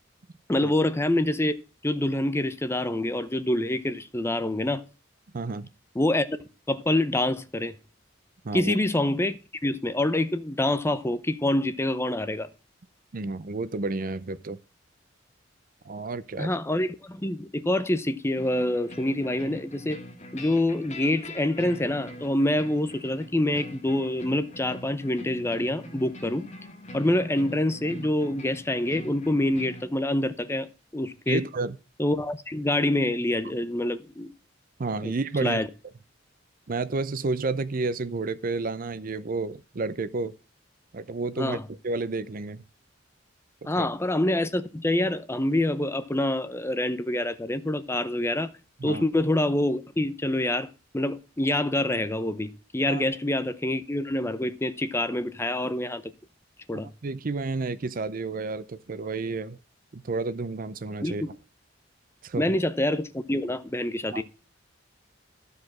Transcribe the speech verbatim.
मतलब वो रखा है हमने, जैसे जो दुल्हन के रिश्तेदार होंगे और जो दूल्हे के रिश्तेदार होंगे ना, हाँ हाँ। वो एज कपल डांस करें हाँ किसी वो। भी सॉन्ग पे, किसी भी उसमें, और एक डांस ऑफ हो कि कौन जीतेगा कौन हारेगा। हाँ, वो तो बढ़िया है फिर तो। और क्या है? हाँ, और एक और चीज एक और चीज सीखी है, वह सुनी थी भाई मैंने, जैसे जो गेट एंट्रेंस है ना, तो मैं वो सोच रहा था कि मैं एक दो मतलब चार पांच विंटेज गाड़ियां बुक करूं, और मतलब एंट्रेंस से जो गेस्ट आएंगे उनको मेन गेट तक, मतलब अंदर तक है उसके, ये तो यार। तो वहां से गाड़ी में लिया जाए, मतलब हाँ ये बढ़िया चलाया है। जाए। मैं तो ऐसे सोच रहा था कि ऐसे घोड़े पे लाना ये वो लड़के को, बट वो तो भाई हाँ, लड़के वाले देख लेंगे तो फिर। हाँ, पर हमने ऐसा सोचा यार, हम भी अब अपना रेंट वगैरह करें थोड़ा, कार्स वगैरह, तो हाँ उसमें थोड़ा वो होगा कि चलो यार, मतलब यादगार रहेगा वो भी, कि यार हाँ। गेस्ट भी याद रखेंगे कि उन्होंने हमारे को इतनी अच्छी कार में बिठाया और यहाँ तक छोड़ा। एक ही बहन है, एक ही शादी होगा यार, तो फिर वही है, थोड़ा तो धूमधाम से होना चाहिए। बिल्कुल। मैं तो नहीं चाहता यार कुछ कमी हो ना बहन की शादी।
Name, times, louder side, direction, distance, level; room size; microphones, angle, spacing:
voice 1, 0.5-1.5 1.8-4.8 6.0-7.7 8.5-9.3 9.6-12.5 16.4-20.0 20.3-26.4 26.9-30.7 30.9-31.4 32.0-34.3 35.0-35.1 35.4-35.7 41.4-41.6 43.7-48.6 48.8-50.7 50.9-56.1 56.7-56.9 61.0-61.3 62.4-64.2, left 1 dB, 15° left, 0.6 m, -26 dB
voice 2, 5.3-5.7 8.4-8.8 13.1-14.6 15.9-16.5 31.3-31.8 34.8-35.6 36.7-40.4 40.9-41.6 41.8-42.6 43.6-43.9 48.8-49.0 52.9-53.0 56.7-59.6 59.9-61.2 62.2-62.6 64.1-64.2, right 3 dB, 50° right, 0.6 m, -31 dB
sound 1, 18.4-29.9, left 1 dB, 40° left, 1.5 m, -43 dB
12.5 x 5.0 x 6.1 m
head